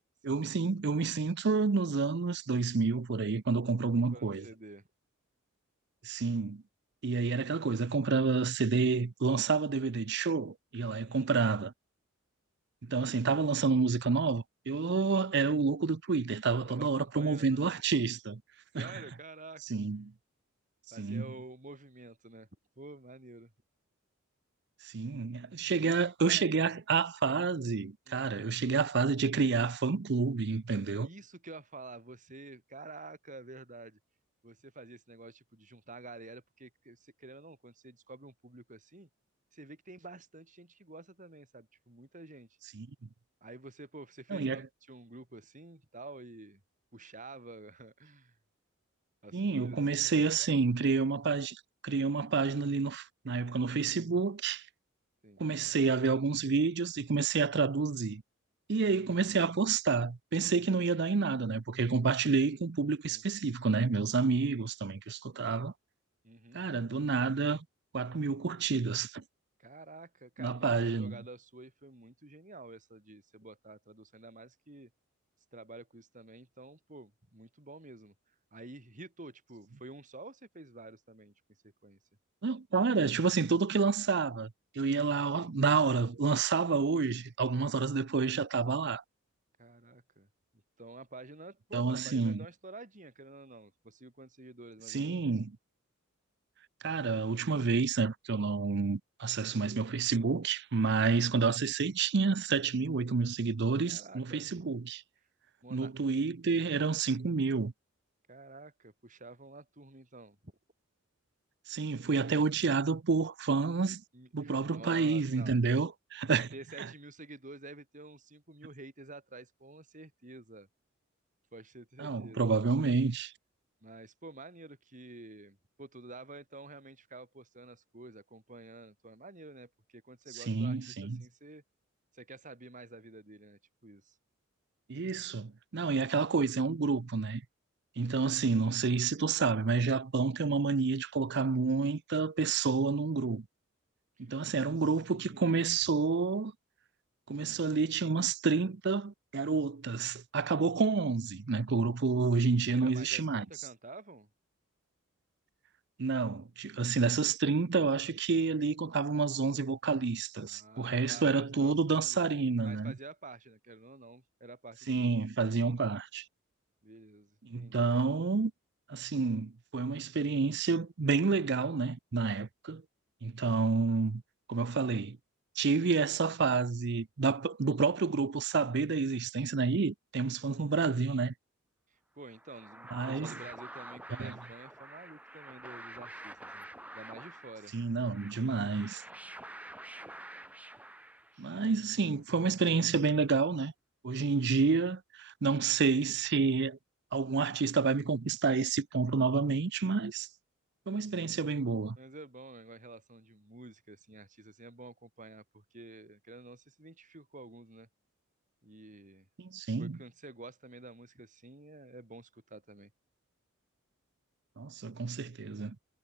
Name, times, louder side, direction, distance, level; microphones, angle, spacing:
voice 1, 0.2-4.5 6.0-6.6 7.0-11.7 12.8-18.4 18.7-18.9 19.7-20.1 21.0-21.3 24.8-31.1 42.7-42.9 44.3-44.7 49.3-54.6 55.4-58.2 58.7-65.7 66.5-67.6 67.9-69.2 70.4-71.2 82.4-84.5 84.8-89.0 91.7-92.4 94.9-95.6 96.8-105.0 105.7-107.7 111.7-114.0 114.3-116.5 116.8-116.9 122.0-123.3 130.3-131.2 134.9-137.4 138.0-143.4 144.2-146.5 147.3-153.5 156.0-162.9 164.9-166.2 167.4-168.5 168.9-172.8 173.2-174.2 174.5-175.2 175.6-181.3 182.9-183.3 184.2-184.3 187.7-189.0 191.4-193.7 194.0-196.8 197.1-200.3 200.9-202.0 209.4-210.0 214.6-215.8, right 4 dB, 55° right, 0.6 m, -29 dB
voice 2, 4.0-4.9 11.0-11.3 16.6-17.7 18.7-19.6 20.9-22.5 22.8-23.5 25.8-26.5 28.1-28.3 31.0-34.0 34.4-39.1 39.5-42.5 43.4-46.6 46.9-48.4 49.2-49.8 50.4-50.6 55.2-55.4 60.6-61.2 63.1-63.2 66.2-66.6 69.6-74.9 75.5-81.3 81.8-82.0 89.6-90.3 90.8-95.2 103.9-104.7 105.6-106.0 108.3-110.4 114.1-115.6 116.4-120.7 121.5-122.5 123.8-131.6 132.1-134.2 144.2-144.3 144.8-145.7 152.4-154.3 160.5-162.3 162.6-165.1 166.8-167.9 180.4-180.7 181.9-186.7 186.9-187.7 202.0-207.9 208.6-209.3 209.8-212.9, right 2 dB, 40° right, 3.2 m, -50 dB
sound 1, 182.3-191.7, right 1 dB, 5° right, 1.1 m, -48 dB
head